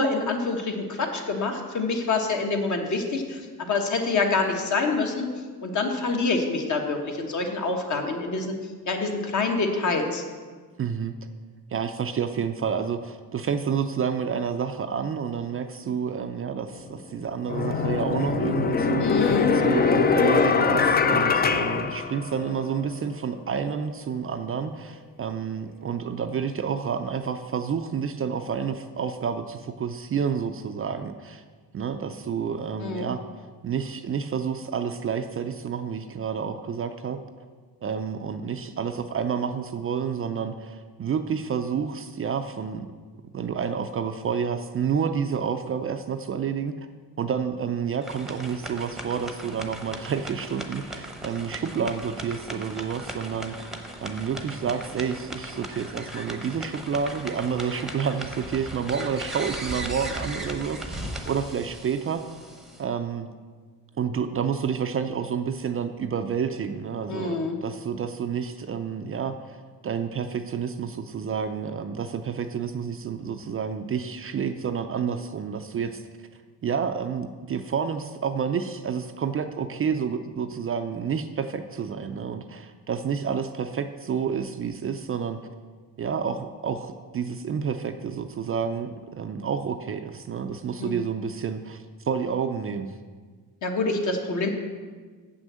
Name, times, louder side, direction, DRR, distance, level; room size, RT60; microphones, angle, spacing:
voice 1, 0.0-5.3 5.6-8.5 8.9-10.2 19.0-19.5 32.8-33.1 67.1-67.6 90.8-91.0 93.6-94.5, left 3 dB, 50° left, 3 dB, 1.4 m, -26 dB
voice 2, 10.8-11.1 11.7-31.4 31.7-33.2 33.6-37.2 37.8-42.9 43.3-46.9 47.2-53.7 54.0-62.3 62.8-63.3 64.0-69.6 69.8-76.0 76.6-85.4 86.0-92.9, right 7 dB, 35° right, 7 dB, 0.4 m, -29 dB
sound 1, 16.7-16.9 17.5-22.7, left 5 dB, 25° left, 0.4 m, -22 dB
sound 2, 48.0-62.8, right 1 dB, ahead, 0.8 m, -38 dB
7.7 x 6.3 x 7.4 m, 1.5 s
cardioid pair, 140°, 37 cm